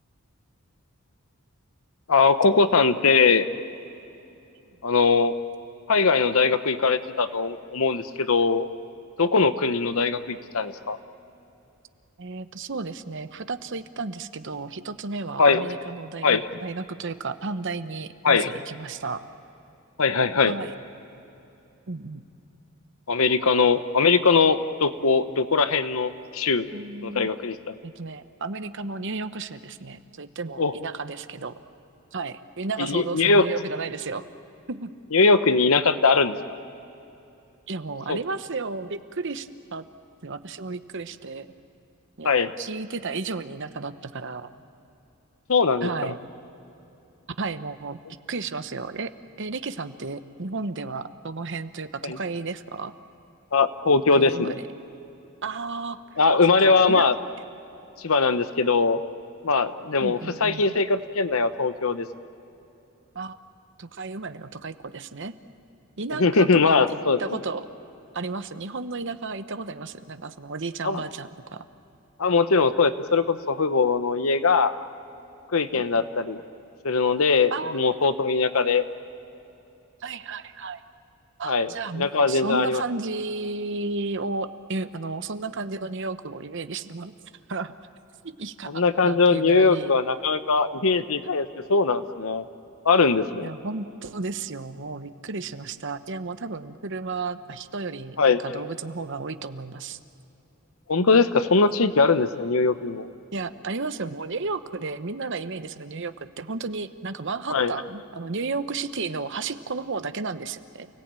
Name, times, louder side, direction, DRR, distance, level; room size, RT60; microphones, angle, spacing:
voice 1, 2.1-3.5 4.8-5.3 5.9-8.7 9.2-11.0 15.4-15.6 16.2-16.5 18.2-18.5 20.0-20.5 23.1-26.7 27.0-27.8 30.6-30.7 32.8-33.4 35.1-36.4 38.1-38.2 42.2-42.5 45.5-45.9 52.0-52.2 53.5-54.6 56.2-57.1 58.0-59.0 59.4-62.1 66.2-67.2 70.8-71.0 72.2-74.7 75.5-76.4 76.8-78.8 81.4-81.7 82.0-82.8 88.7-92.4 92.8-93.5 98.2-98.6 100.9-103.1 107.5-107.7, left 4 dB, 70° left, 11 dB, 0.9 m, -21 dB
voice 2, 12.2-19.2 20.4-20.7 21.9-22.2 26.7-27.3 27.8-31.5 32.1-34.2 34.7-34.9 37.7-39.8 40.2-41.5 42.2-44.5 45.8-46.2 47.4-48.0 48.3-49.1 49.4-52.9 54.1-54.6 55.4-56.2 56.6-57.1 60.0-60.7 63.1-63.4 63.8-65.3 66.0-67.7 68.1-71.7 75.7-76.1 77.5-77.8 80.0-80.8 81.4-87.1 87.5-87.7 88.2-90.0 93.4-100.0 103.3-110.9, right 3 dB, 55° right, 11 dB, 0.9 m, -33 dB
29.5 x 18.0 x 8.9 m, 2.9 s
head